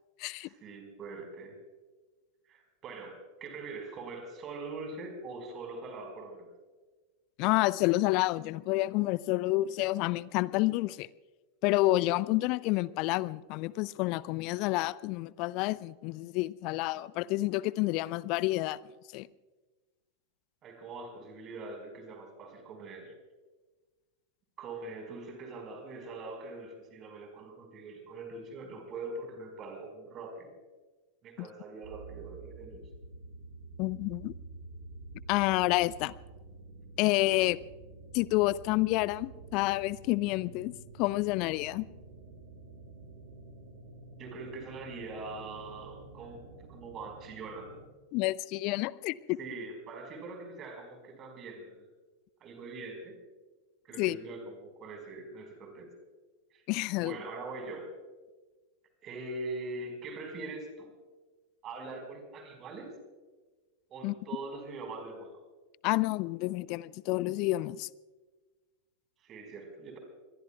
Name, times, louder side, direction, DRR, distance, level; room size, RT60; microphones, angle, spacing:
voice 1, 0.4-1.6 2.5-6.5 20.6-23.1 24.6-30.5 31.2-32.8 44.2-46.4 46.7-47.7 49.4-51.8 52.4-53.2 53.8-55.9 56.5-56.6 57.0-57.9 59.0-60.9 61.6-62.9 63.9-65.4 69.2-70.0, right 3 dB, 30° right, 4 dB, 4.8 m, -42 dB
voice 2, 7.4-11.1 11.6-18.8 19.1-19.3 31.4-31.5 33.8-34.3 35.3-36.1 37.0-37.6 38.1-41.9 48.1-49.4 54.0-54.2 56.7-57.1 64.0-64.1 65.8-67.9, left 19 dB, 40° left, 20 dB, 0.4 m, -29 dB
sound 1, 31.8-47.8, right 3 dB, 60° right, 5.8 m, -49 dB
25.5 x 22.0 x 2.3 m, 1.3 s
figure-of-eight pair, 90°, 0 cm